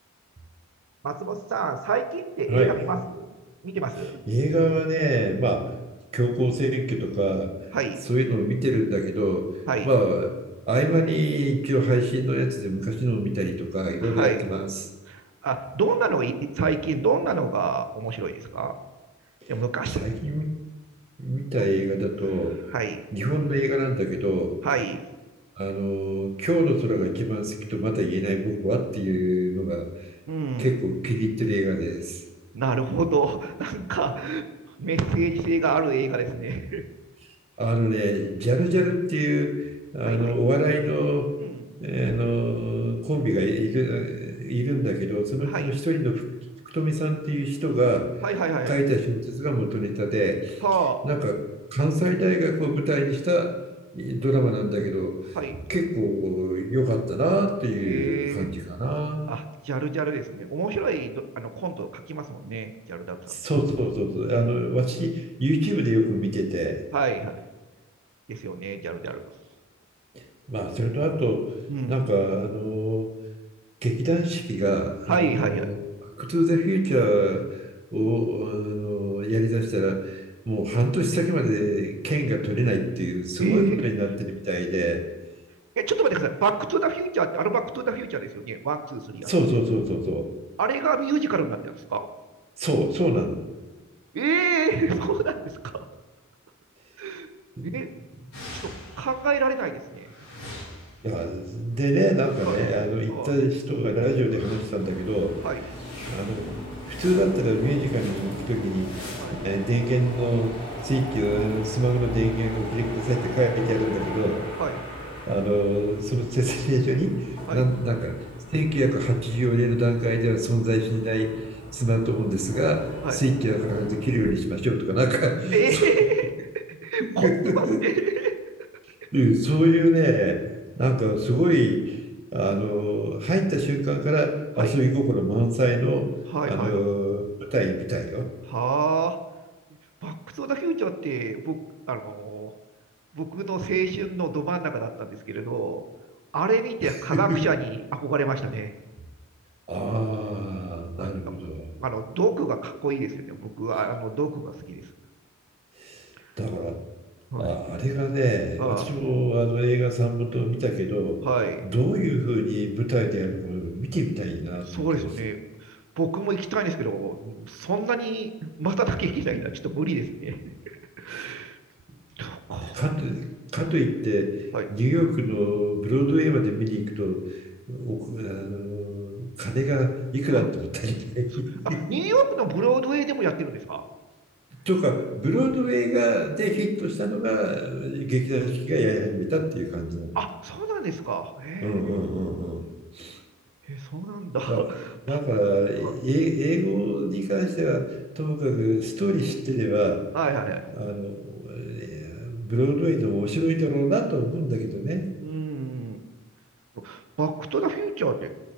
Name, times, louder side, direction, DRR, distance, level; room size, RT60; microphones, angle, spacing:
voice 1, 1.0-3.3 3.6-4.2 7.7-8.0 9.7-9.9 14.0-14.4 15.1-18.7 19.5-20.0 21.6-21.7 22.7-23.0 24.6-25.0 30.3-30.7 32.5-34.5 34.8-36.8 40.0-40.3 41.4-41.6 45.5-45.7 48.2-48.8 50.6-51.0 55.3-55.5 57.8-58.5 59.3-63.2 64.2-64.6 66.9-67.4 68.3-69.2 71.7-72.0 75.1-75.7 83.4-83.8 85.8-89.3 90.6-92.1 94.1-95.8 97.0-97.3 97.7-97.9 98.6-98.7 99.0-100.1 102.4-102.6 103.1-103.3 105.4-105.6 109.2-109.4 114.6-114.8 117.5-117.6 123.0-123.2 125.5-127.3 127.6-128.4 134.6-134.8 136.3-136.8 138.5-139.2 140.0-141.6 141.9-142.5 143.1-145.8 146.3-148.7 151.0-151.1 151.8-154.8 157.3-157.5 158.6-158.9 161.2-161.6 164.7-165.4 165.6-170.4 170.7-171.6 172.2-172.8 174.5-174.7 180.3-180.4 181.9-183.8 190.1-191.7 193.7-195.2 195.8-195.9 200.1-200.7 205.2-206.0 206.8-208.3, right 5 dB, 75° right, 11 dB, 0.4 m, -26 dB
voice 2, 4.3-5.7 6.1-7.5 8.1-9.5 9.8-10.3 10.7-14.8 19.9-20.5 21.2-22.6 23.1-24.6 25.6-29.9 30.6-32.2 37.6-41.3 41.8-46.2 46.7-48.1 48.7-50.6 51.0-51.3 51.7-53.5 53.9-55.4 55.7-59.2 63.3-66.8 70.1-70.2 70.5-71.5 71.9-73.1 73.8-75.8 76.2-84.1 84.4-85.0 89.3-90.3 92.6-93.4 97.6-97.7 101.0-105.3 106.1-106.6 107.0-109.1 109.4-110.5 110.8-114.4 115.3-118.2 118.5-121.4 121.7-125.8 127.0-127.8 129.1-130.4 130.8-132.0 132.3-136.1 136.5-138.3 147.1-147.4 149.7-151.7 155.8-156.1 156.4-156.8 157.3-161.2 161.6-165.1 171.1-171.4 172.6-173.3 173.5-174.4 174.7-181.8 184.7-190.2 191.6-192.7 192.9-193.2 194.5-194.6 195.1-200.0 200.8-205.1, right 1 dB, 30° right, 4 dB, 0.6 m, -25 dB
sound 1, 98.3-99.6 99.9-103.1 104.1-105.0 105.3-105.4 105.7-109.2, left 1 dB, 80° left, 1.3 m, -43 dB
sound 2, 104.8-124.3, left 1 dB, 25° left, 1.2 m, -37 dB
7.9 x 4.2 x 2.9 m, 1.2 s
head